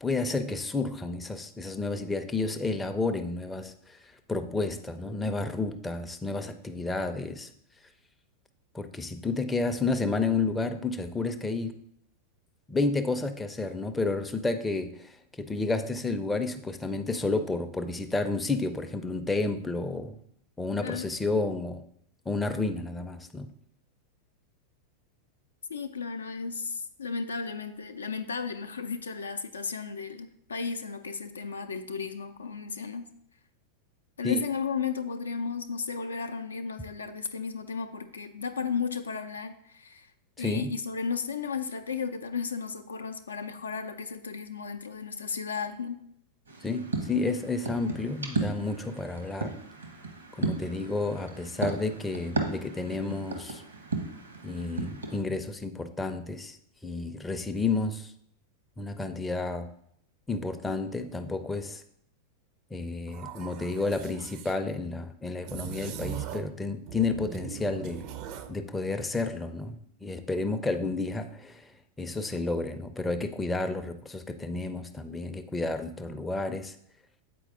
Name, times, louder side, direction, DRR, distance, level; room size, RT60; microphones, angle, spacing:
voice 1, 0.0-7.5 8.7-11.8 12.7-20.2 20.6-21.8 22.3-23.5 34.2-34.4 40.4-40.7 46.6-49.6 50.3-53.6 54.4-56.6 56.8-58.1 58.8-59.7 60.3-61.8 62.7-68.0 68.5-71.7 72.0-76.7, left 3 dB, 10° left, 7 dB, 0.5 m, -31 dB
voice 2, 20.8-21.1 25.7-33.1 34.2-40.1 40.4-46.0, left 5 dB, 75° left, 7 dB, 0.4 m, -34 dB
sound 1, 46.5-55.2, right 3 dB, 75° right, 1.0 m, -35 dB
sound 2, 63.1-64.6 65.4-66.6 66.9-68.6, right 9 dB, 45° right, 0.5 m, -40 dB
7.6 x 4.6 x 3.7 m, 0.69 s
figure-of-eight pair, 90°, 0 cm